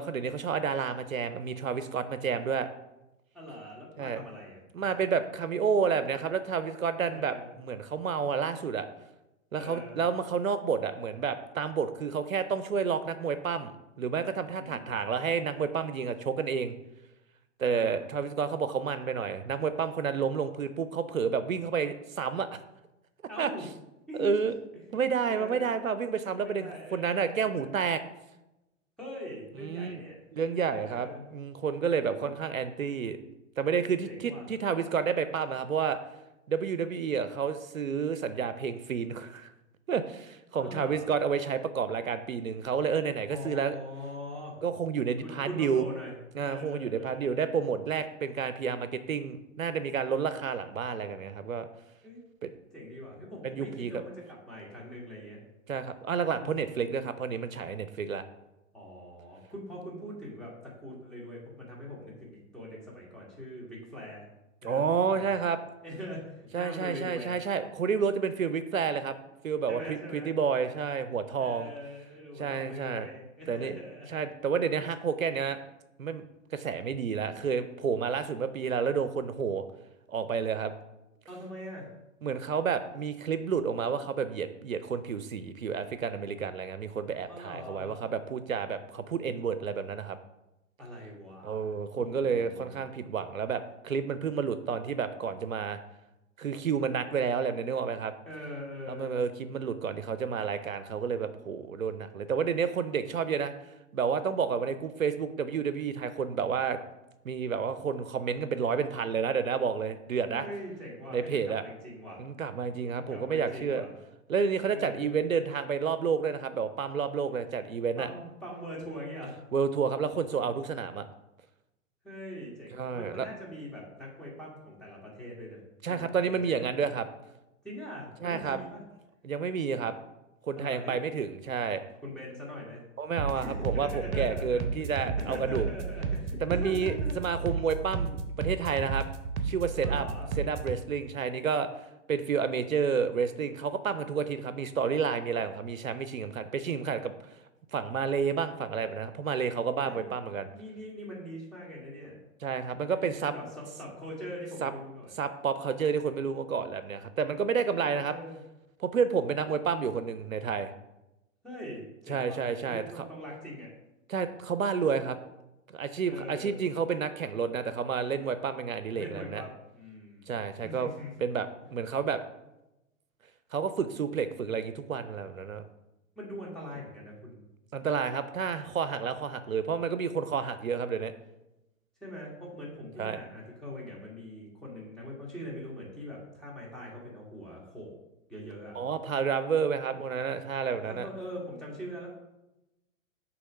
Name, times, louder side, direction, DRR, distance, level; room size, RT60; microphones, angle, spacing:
voice 1, 0.0-2.7 4.0-4.2 4.7-8.9 9.5-16.8 17.6-22.6 23.4-23.5 24.2-24.5 24.9-28.0 29.6-30.0 30.3-33.2 33.6-36.0 36.5-39.5 39.9-43.8 44.6-45.8 46.4-51.7 52.4-52.5 53.4-53.9 55.7-58.2 64.6-65.6 66.5-69.1 69.4-71.7 72.4-73.1 73.5-73.7 74.1-75.6 76.0-76.2 76.5-79.6 80.1-80.7 82.2-90.2 91.4-95.8 96.4-98.1 98.9-103.5 103.9-106.8 107.2-110.5 111.1-111.6 112.2-113.9 114.3-118.1 119.5-121.1 122.7-123.3 125.8-127.1 128.2-128.6 129.2-129.9 130.5-131.8 133.0-135.7 136.4-139.0 139.4-140.1 140.4-141.7 142.1-147.1 147.7-150.5 152.4-153.3 154.6-154.7 155.2-158.1 158.8-160.7 162.1-163.1 164.1-165.2 165.7-169.4 170.3-170.9 171.2-172.2 173.5-175.6 177.7-181.1 183.0-183.2 188.8-191.1, right 6 dB, 90° right, 12 dB, 0.5 m, -30 dB
voice 2, 3.3-4.6 4.9-5.0 7.1-7.5 9.5-10.0 14.6-15.0 17.6-17.9 23.3-23.7 24.1-24.5 25.2-25.8 26.4-27.7 29.0-30.2 30.7-31.2 32.2-32.3 34.0-34.5 40.5-41.1 43.3-44.6 45.2-47.4 52.0-52.2 52.7-55.4 56.4-57.1 58.7-64.2 64.6-65.3 65.8-67.4 69.7-70.3 71.4-74.3 81.3-81.9 87.3-88.0 90.8-92.8 98.2-99.2 110.3-112.2 112.9-113.9 114.7-115.3 118.0-119.4 122.0-125.6 125.9-126.8 127.6-128.8 130.6-130.9 132.0-132.8 133.3-137.3 139.8-140.3 149.8-152.1 152.9-155.2 157.8-158.4 161.4-163.7 166.0-166.6 168.9-170.4 170.6-171.1 176.1-177.4 182.0-187.9 188.3-188.8 190.9-192.1, left 1 dB, ahead, -5 dB, 1.6 m, -42 dB
sound 1, 133.2-140.8, right 5 dB, 50° right, 0.8 m, -32 dB
6.3 x 2.9 x 5.2 m, 0.94 s
figure-of-eight pair, 110°, 39 cm